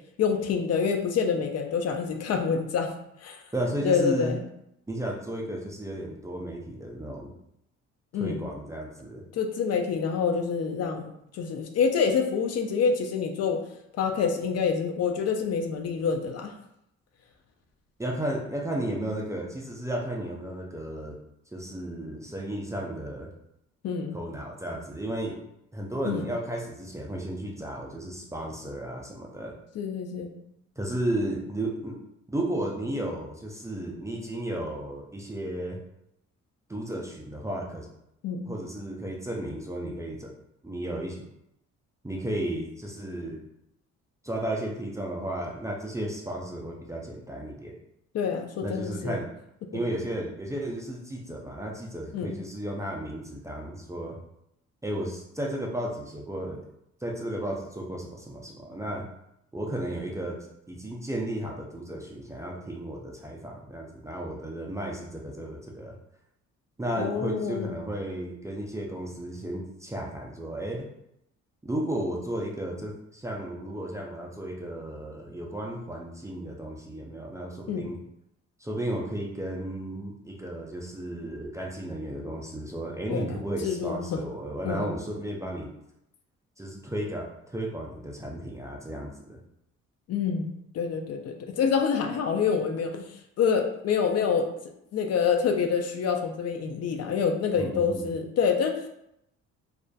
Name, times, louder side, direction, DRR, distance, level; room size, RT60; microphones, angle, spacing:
voice 1, 0.2-2.9 3.2-3.4 3.8-4.4 8.1-8.4 9.3-13.6 14.0-16.5 23.8-24.2 26.1-26.2 29.7-30.3 38.2-38.5 48.1-49.2 52.1-52.4 67.0-67.7 77.7-77.9 83.1-83.3 83.6-84.2 84.6-84.9 90.1-90.5 90.7-93.0 93.4-94.5 94.9-98.9, left 6 dB, 55° left, 4 dB, 0.4 m, -27 dB
voice 2, 3.5-4.4 4.9-7.3 8.2-9.2 18.0-21.2 21.5-23.3 24.1-25.4 25.7-29.5 30.8-32.0 32.3-35.8 36.7-37.9 38.4-40.3 40.6-41.2 42.0-43.4 44.2-47.8 48.6-49.3 49.7-54.2 54.8-56.6 57.0-59.0 59.5-60.4 60.7-66.0 66.8-70.9 71.6-78.0 78.6-85.7 86.6-89.4 97.6-98.1, right 1 dB, 10° right, -1 dB, 0.4 m, -34 dB
2.4 x 2.4 x 2.2 m, 0.79 s
cardioid pair, 90°, 30 cm